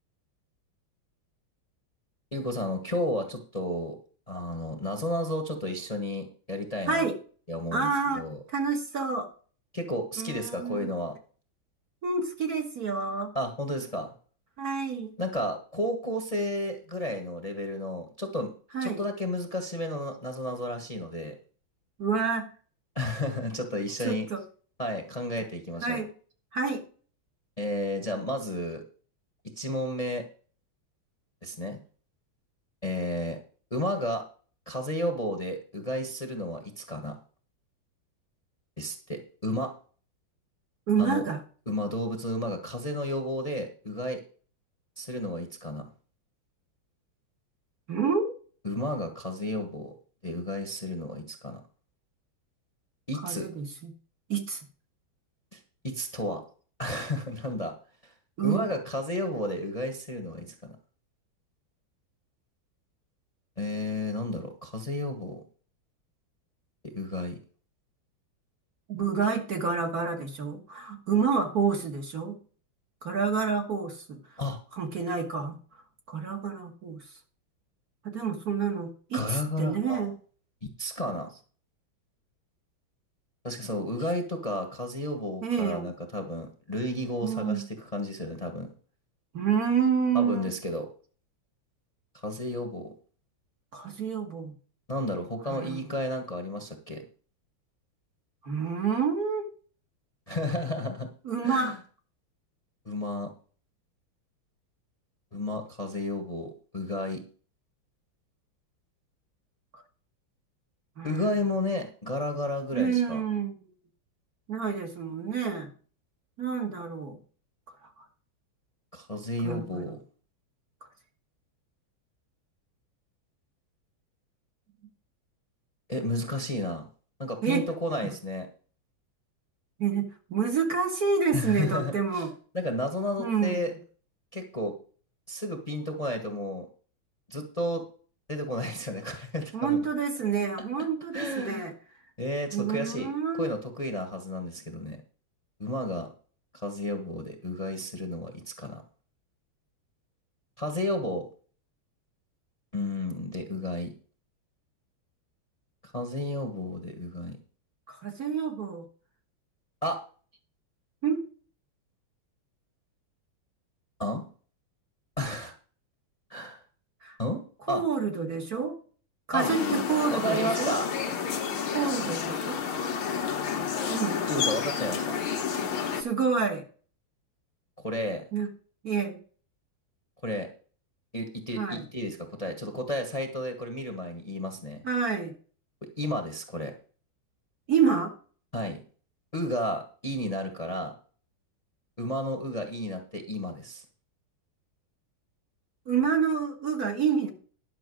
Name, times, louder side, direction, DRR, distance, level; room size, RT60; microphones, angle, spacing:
voice 1, 2.3-4.0 4.3-7.0 7.5-8.4 9.7-11.2 13.3-14.1 15.2-18.5 18.8-21.3 22.9-24.3 24.8-26.0 27.6-28.8 29.6-30.3 31.4-31.8 32.8-33.4 33.7-34.2 34.7-37.2 38.8-39.7 41.0-41.3 41.7-44.2 45.0-45.8 48.6-49.9 50.2-51.6 53.1-53.5 55.5-56.4 56.8-57.7 58.0-58.1 58.4-60.8 63.6-65.4 66.9-67.4 74.4-74.6 79.1-80.1 80.6-81.3 83.4-88.7 90.1-90.9 92.2-92.9 94.9-97.0 100.3-101.1 101.4-101.8 102.8-103.3 105.3-107.2 111.0-113.2 118.9-120.0 125.9-126.8 127.2-128.5 131.3-132.3 132.5-133.7 134.3-134.7 135.3-136.7 137.3-137.8 138.3-139.8 141.1-141.7 142.2-143.1 143.3-145.0 145.6-146.1 146.6-148.8 150.6-151.3 152.7-153.9 155.8-157.4 159.8-160.0 164.0-164.3 165.2-165.5 166.3-166.6 167.2-167.4 167.7-167.8 169.3-169.5 170.1-170.9 174.3-175.2 177.8-178.2 180.2-180.5 181.1-184.8 186.0-186.7 188.5-188.8 189.3-190.9 192.0-193.8, left 1 dB, 20° left, 5 dB, 1.2 m, -32 dB
voice 2, 7.7-9.3 10.2-10.9 12.0-13.3 14.6-15.1 18.7-19.0 22.0-22.5 24.0-24.4 25.8-26.1 26.5-26.8 40.9-41.4 47.9-48.3 53.2-53.9 54.3-54.6 58.4-58.6 68.9-72.4 73.0-74.2 74.8-75.6 76.1-77.0 78.0-80.1 85.4-85.9 87.2-87.6 89.3-90.5 93.7-94.5 95.5-95.9 98.4-99.5 101.3-101.7 109.7-109.8 111.0-111.2 112.7-113.5 114.5-115.7 116.4-117.2 119.4-120.0 127.4-127.7 129.8-132.3 133.2-133.8 139.5-141.7 142.5-143.5 157.9-158.8 161.0-161.2 167.0-167.2 167.7-168.7 169.3-170.8 171.7-172.6 173.9-174.2 175.9-176.6 178.3-178.5 178.8-179.2 181.5-181.8 184.8-185.4 187.7-188.1 195.9-197.3, right 6 dB, 50° right, 3 dB, 1.9 m, -28 dB
sound 1, 169.4-176.0, left 7 dB, 80° left, 2.1 m, -30 dB
11.5 x 6.0 x 6.2 m, 0.41 s
omnidirectional pair, 2.2 m